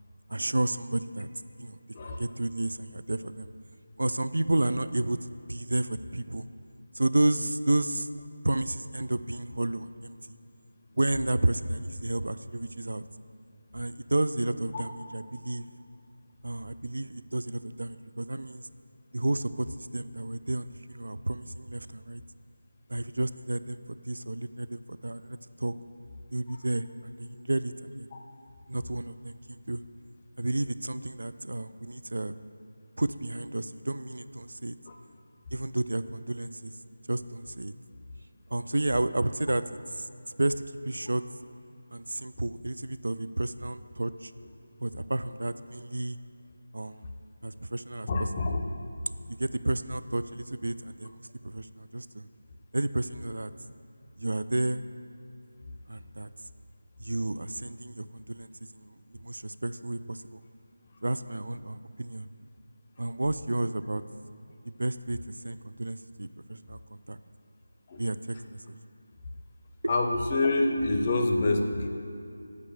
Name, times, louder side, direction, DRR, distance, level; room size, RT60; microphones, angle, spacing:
voice 1, 0.3-1.3 1.6-3.5 4.0-5.2 5.5-6.4 6.9-8.1 8.4-10.2 11.0-13.0 13.7-15.7 16.4-18.7 19.1-22.2 22.9-23.8 24.1-25.7 26.3-28.1 28.7-29.8 30.4-32.3 33.0-34.8 35.5-36.7 37.1-37.7 38.5-40.1 40.4-41.2 41.9-44.3 44.8-46.2 46.7-47.0 47.4-48.3 49.3-52.3 52.7-53.5 54.2-54.8 55.9-56.3 57.0-60.4 61.0-62.3 63.0-64.0 64.8-67.2 68.0-68.6 69.8-69.9, right 2 dB, 80° right, 13 dB, 0.3 m, -31 dB
voice 2, 48.1-48.6 67.9-68.0 69.9-71.9, left 2 dB, 25° left, 4 dB, 0.5 m, -26 dB
8.4 x 4.8 x 6.5 m, 2.5 s
figure-of-eight pair, 170°, 0 cm